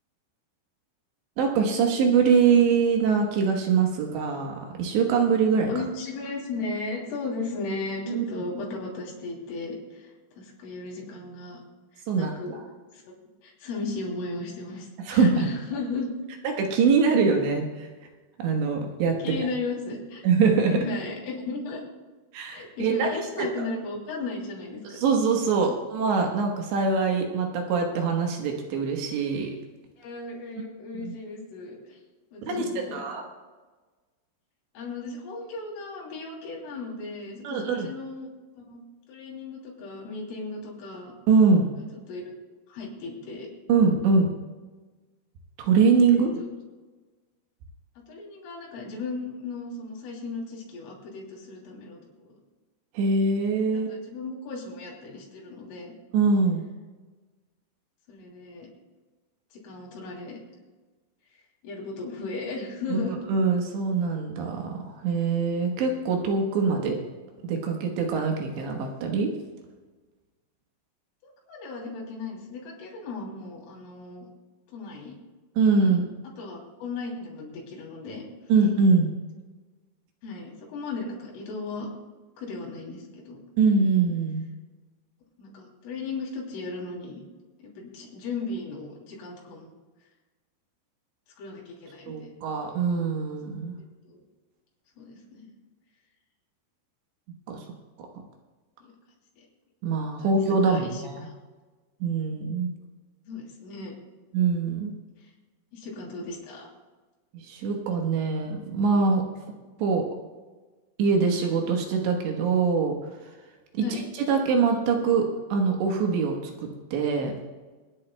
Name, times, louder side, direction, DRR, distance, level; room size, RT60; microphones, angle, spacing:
voice 1, 1.4-5.7 8.1-8.4 12.1-12.6 15.0-15.5 16.4-17.9 18.4-19.4 20.2-20.8 22.3-23.7 24.8-29.5 30.9-31.1 32.5-32.6 32.9-33.2 37.4-37.9 41.3-41.7 43.7-44.3 45.6-46.4 52.9-54.0 56.1-56.7 62.9-67.0 67.4-69.3 75.6-76.1 78.5-79.1 83.6-84.5 92.1-93.7 97.5-97.6 99.8-101.3 102.0-102.7 104.3-104.9 107.3-109.2 109.8-110.0 111.0-113.0 113.7-116.5 116.9-117.3, right 5 dB, 70° right, 2 dB, 3.2 m, -23 dB
voice 2, 5.7-10.1 10.4-11.6 11.9-12.6 12.9-13.0 13.4-16.1 19.2-20.2 20.7-21.8 22.5-25.0 25.6-25.7 30.0-32.0 32.3-33.1 34.8-38.3 38.6-38.8 39.1-41.1 42.1-42.3 42.7-43.5 46.1-46.5 48.1-52.4 53.7-55.9 58.1-58.7 59.5-60.4 61.6-63.2 71.2-74.3 74.7-75.2 75.8-75.9 76.4-78.2 80.2-81.9 82.4-83.4 85.4-87.2 87.6-89.7 91.4-92.3 94.1-94.2 95.0-95.5 98.8-98.9 99.4-99.5 100.2-100.3 100.7-101.0 103.3-104.0 105.7-106.7 113.8-114.1, left 3 dB, 80° left, -2 dB, 5.6 m, -36 dB
27.5 x 10.0 x 2.2 m, 1.3 s
omnidirectional pair, 5.7 m